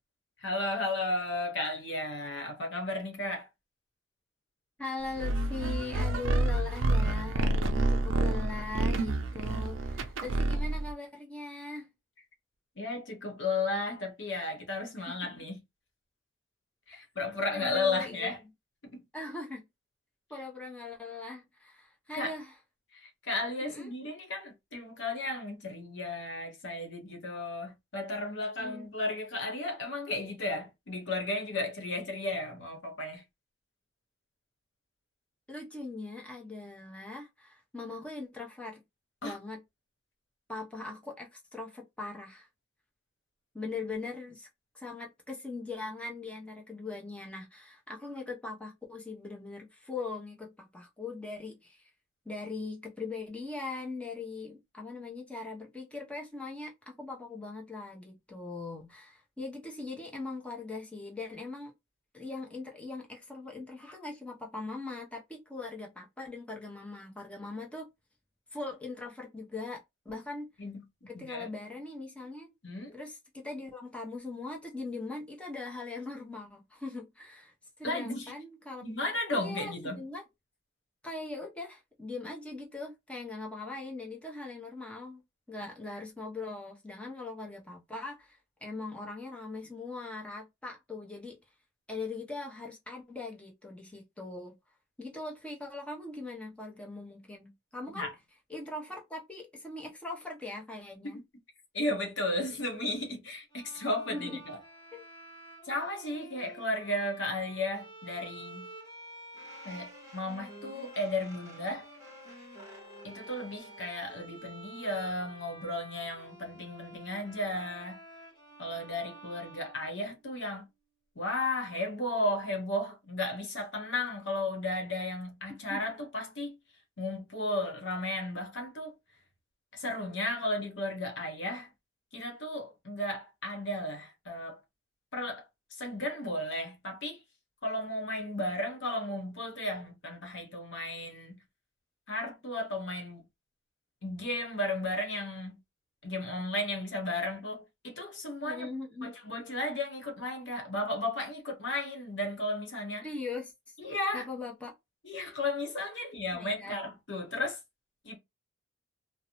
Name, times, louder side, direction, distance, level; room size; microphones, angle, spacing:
voice 1, 0.4-3.5 12.8-15.6 16.9-18.4 18.8-19.0 22.1-22.4 22.9-33.2 39.2-39.4 70.6-71.5 72.6-72.9 77.8-78.3 78.8-80.0 85.6-85.7 97.9-98.1 101.7-104.6 105.6-108.7 109.6-111.9 113.0-118.0 118.6-120.7 121.2-126.6 127.0-129.0 129.7-131.7 132.1-134.6 135.1-137.2 137.6-141.4 142.1-143.2 144.0-145.6 146.0-148.7 149.0-153.1 153.8-154.3 155.0-157.6 158.0-158.2, left 2 dB, 65° left, 0.9 m, -34 dB
voice 2, 4.8-11.9 15.1-15.2 16.9-17.0 17.5-18.3 19.1-19.6 20.3-22.5 23.6-23.9 28.6-28.9 35.5-38.8 39.2-39.6 40.5-42.5 43.5-44.5 44.7-51.9 52.3-61.7 62.1-67.9 68.5-70.5 71.1-72.5 72.9-78.8 79.3-80.2 81.0-85.2 85.5-91.4 91.9-94.6 95.0-98.1 98.5-101.2 104.1-104.4 104.9-105.1 125.5-125.8 148.5-149.1 153.0-153.8 154.1-154.7 156.3-156.8, left 3 dB, 5° left, 0.6 m, -41 dB
sound 1, 5.2-10.9, right 2 dB, 85° right, 0.4 m, -28 dB
Bowed string instrument, 103.5-120.5, right 1 dB, 25° left, 1.3 m, -50 dB
sound 2, 109.3-113.9, right 1 dB, 15° right, 1.5 m, -52 dB
2.6 x 2.0 x 2.9 m
head